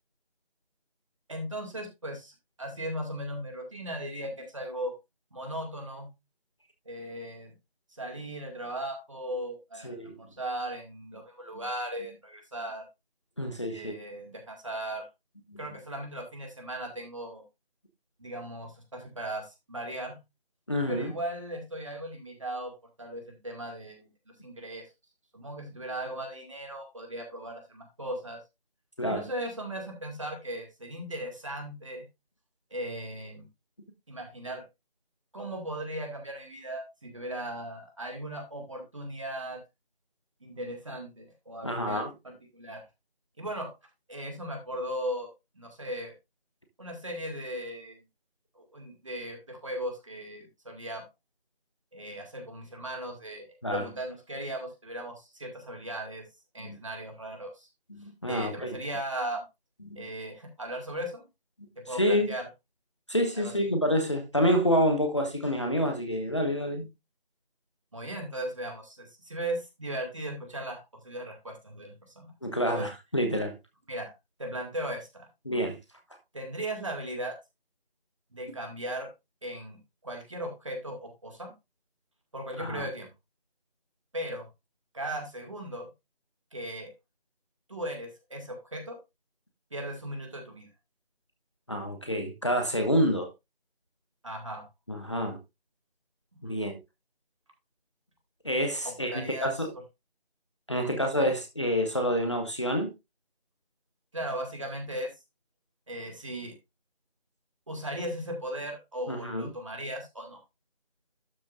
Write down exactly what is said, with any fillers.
Entonces, pues así es más o menos mi rutina. Diría que es algo monótono. eh, Salir al trabajo, a Sí, almorzar en los mismos lugares, regresar, mm, sí, sí. eh, descansar. Creo que solamente los fines de semana tengo, digamos, espacio para s- variar, pero Ujú. igual estoy algo limitado por tal vez el tema de los ingresos. Supongo que si tuviera algo más de dinero podría probar a hacer más cosas. Por eso Claro. eso me hace pensar que sería interesante eh, imaginar cómo podría cambiar mi vida si tuviera alguna oportunidad interesante o habilidad Ajá. particular. Y bueno, eh, eso me acordó, no sé, una serie de, de, de juegos que solía eh, hacer con mis hermanos, de Claro. preguntarnos qué haríamos si tuviéramos ciertas habilidades en escenarios raros. Ah, Eh, ¿te okey. parecería eh, hablar sobre eso? Te puedo Sí, plantear sí, sí, algo sí, me así. parece. También jugaba un poco así con mis amigos, así que dale, dale. Muy bien, entonces veamos. Si ves divertido escuchar las posibles respuestas de las personas. A Claro, ver, literal. mira, te planteo esta. Bien. ¿Tendrías la habilidad de cambiar en cualquier objeto o cosa por cualquier periodo de Ajá. tiempo? Pero cada segundo que tú eres ese objeto, pierdes un minuto de tu vida. Ah, okey. Cada segundo. Ajá. Ajá, bien. Es en este Optarías caso por... en este caso Sí. es, eh, solo de una opción. Claro, básicamente es eh, si usarías ese poder o lo Ujú. tomarías o no.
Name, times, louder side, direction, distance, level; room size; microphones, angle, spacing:
voice 1, 1.3-2.3 2.6-4.9 5.3-6.1 6.9-7.5 7.9-12.8 13.7-15.1 15.6-17.4 18.2-20.2 20.9-22.7 23.0-24.1 24.4-24.8 25.3-28.4 29.0-32.1 32.7-33.5 34.1-34.6 35.3-39.6 40.4-42.8 43.4-43.7 44.1-46.1 46.8-48.0 48.5-51.0 51.9-56.2 56.5-57.7 58.3-59.4 60.0-61.3 61.8-62.5 63.4-63.7 67.9-72.3 72.7-72.9 73.9-74.1 74.4-75.3 76.3-77.4 78.3-79.1 79.4-81.5 82.3-83.1 84.1-84.4 84.9-85.9 86.5-86.9 87.7-89.0 89.7-90.7 94.2-94.6 96.4-96.5 98.8-99.5 100.7-101.3 104.1-105.1 105.9-106.5 107.7-110.4, right 1 dB, 30° right, 2.2 m, -37 dB
voice 2, 9.8-10.1 13.4-13.9 15.5-15.6 20.7-21.1 29.0-29.3 41.6-42.1 53.6-53.9 56.6-56.8 57.9-58.8 59.8-60.1 61.6-61.7 62.0-62.3 63.1-66.9 72.4-73.5 75.5-75.8 82.6-82.8 91.7-93.3 94.9-95.4 96.4-96.8 98.4-99.7 100.7-102.9 109.1-109.5, equal, 30° left, 1.0 m, -28 dB
12.0 x 6.5 x 2.5 m
figure-of-eight pair, 170°, 30 cm